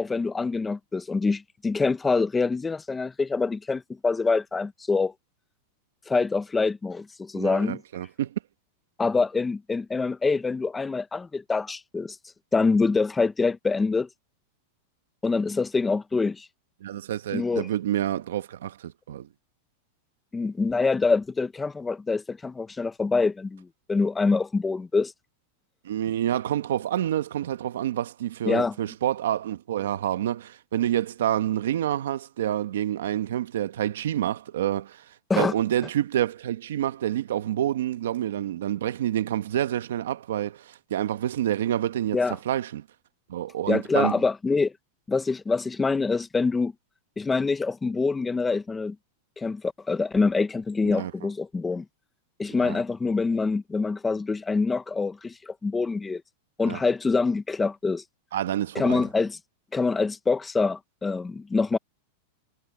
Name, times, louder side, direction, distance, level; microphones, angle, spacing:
voice 1, 0.0-5.1 6.1-7.8 9.0-12.2 12.5-14.1 15.2-16.5 17.3-17.7 20.3-25.1 28.5-28.7 35.3-35.5 42.1-42.4 43.7-44.7 45.1-46.7 47.2-49.0 49.4-49.6 49.9-51.8 52.4-56.2 56.6-58.0 58.7-59.4 59.7-61.8, left 4 dB, 10° left, 0.7 m, -25 dB
voice 2, 7.3-8.3 16.8-19.3 25.8-35.0 35.3-42.8 43.3-44.2 50.8-51.1 52.5-52.8 56.7-56.8 58.3-59.1, right 11 dB, 85° right, 1.2 m, -28 dB
supercardioid pair, 160°, 0 cm